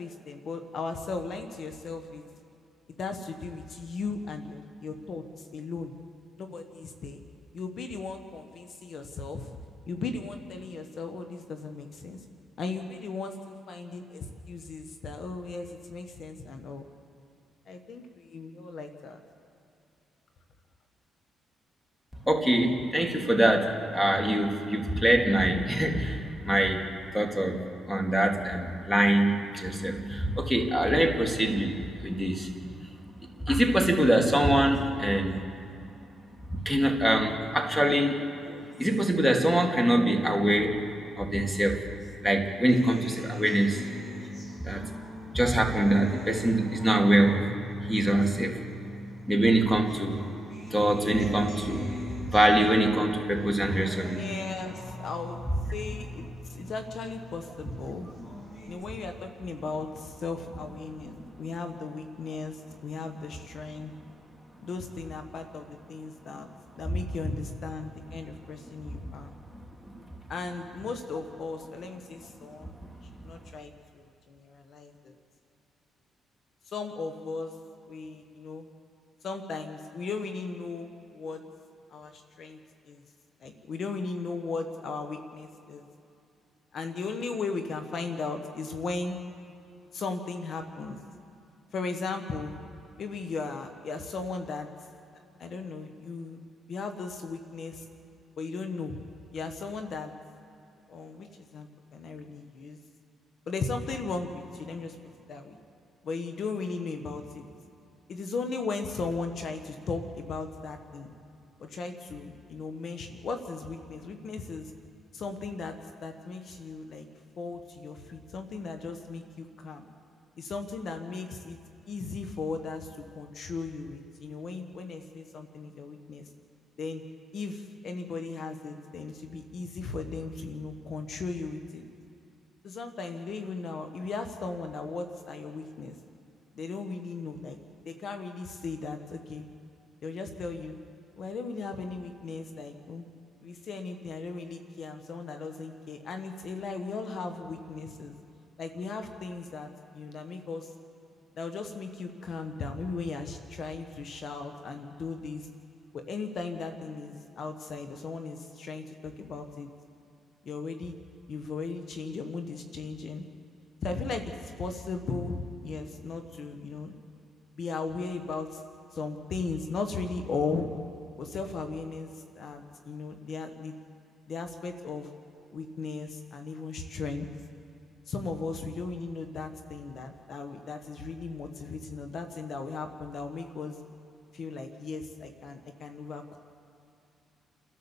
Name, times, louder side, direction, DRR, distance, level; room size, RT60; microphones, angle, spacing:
voice 1, 0.0-2.2 3.0-5.9 6.4-7.2 7.5-9.5 9.9-12.2 12.6-16.9 17.7-19.2 54.1-55.4 55.7-58.1 58.7-63.9 64.6-66.5 66.8-69.3 70.3-75.2 76.7-77.6 77.9-78.7 79.2-81.4 81.9-82.6 82.8-83.0 83.4-85.8 86.7-89.2 89.9-91.0 91.7-92.6 93.0-94.7 95.4-96.4 96.7-97.8 98.4-99.0 99.3-100.1 100.9-102.8 103.5-105.0 105.3-105.6 106.0-107.5 108.1-111.1 111.6-114.7 115.1-117.1 117.4-119.9 120.4-121.6 121.9-126.2 126.8-127.0 127.3-131.9 132.6-136.0 136.5-137.6 137.8-139.5 140.0-140.8 141.2-143.0 143.4-148.1 148.6-150.7 151.3-155.5 155.9-159.7 160.4-161.0 161.3-163.2 163.8-166.9 167.6-168.6 168.9-170.7 171.2-173.7 174.3-175.1 175.5-177.3 178.1-183.8 184.3-186.4, left 4 dB, 60° left, 6 dB, 1.4 m, -37 dB
voice 2, 22.3-26.9 27.1-32.5 33.4-35.4 36.5-40.8 41.2-41.8 42.2-43.8 44.6-44.8 45.3-47.5 47.8-48.6 49.3-50.3 50.7-51.9 52.2-54.2 61.2-61.3 66.9-67.0 68.9-69.0 69.5-70.0, right 1 dB, 5° left, 2 dB, 2.7 m, -24 dB
Acoustic guitar, 42.7-49.3 49.7-57.3 57.7-58.7, equal, 45° left, 7.0 m, -42 dB
30.0 x 12.5 x 7.2 m, 2.6 s
cardioid pair, 90°, 0 cm